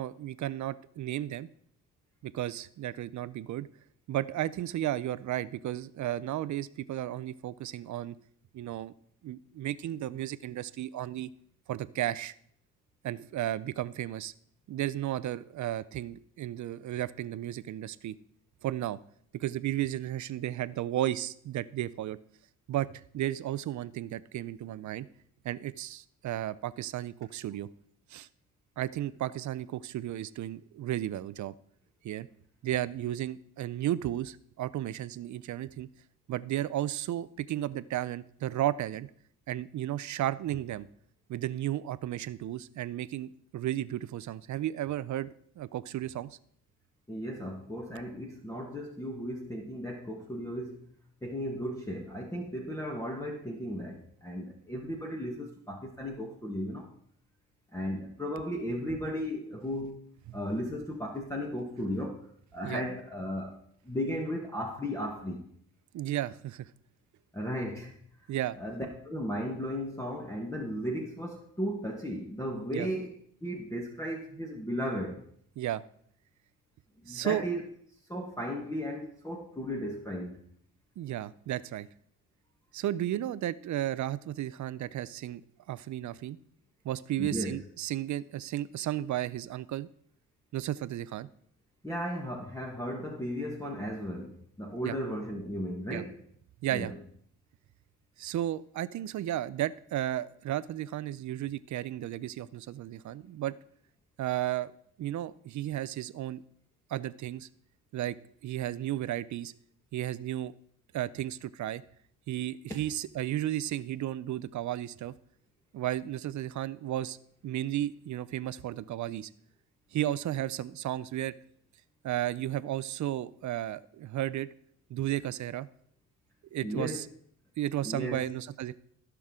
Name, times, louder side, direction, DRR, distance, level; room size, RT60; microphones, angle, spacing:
voice 1, 0.0-1.5 2.2-3.7 4.1-8.2 8.5-8.9 9.2-11.3 11.7-12.3 13.0-14.3 14.7-18.2 18.6-19.0 19.3-22.2 22.7-25.1 25.4-27.7 28.1-28.3 28.8-31.5 32.0-32.3 32.6-35.9 36.3-39.1 39.5-40.9 41.3-45.3 45.6-46.3 60.3-60.4 62.6-62.8 65.9-66.7 68.3-68.6 72.7-72.9 75.6-75.8 77.1-77.4 81.0-81.9 82.7-85.4 85.7-86.4 86.8-89.9 90.5-91.3 94.8-95.0 95.9-96.0 96.6-96.9 98.2-103.5 104.2-104.7 105.0-106.4 106.9-107.5 107.9-108.2 108.4-109.5 109.9-110.5 110.9-111.8 112.3-115.1 115.7-117.2 117.4-119.3 119.9-121.3 122.0-124.5 124.9-125.7 126.5-127.0 127.6-128.7, right 13 dB, 55° right, 17 dB, 0.6 m, -33 dB
voice 2, 47.1-50.8 51.2-56.9 57.7-60.0 60.3-65.4 67.3-68.0 68.6-73.1 73.4-75.2 77.0-77.6 78.1-80.4 87.2-87.6 91.8-96.2 96.7-97.0 126.6-127.0 127.8-128.2, equal, 10° left, 0 dB, 1.5 m, -35 dB
15.5 x 6.0 x 3.7 m, 0.65 s
supercardioid pair, 75°, 36 cm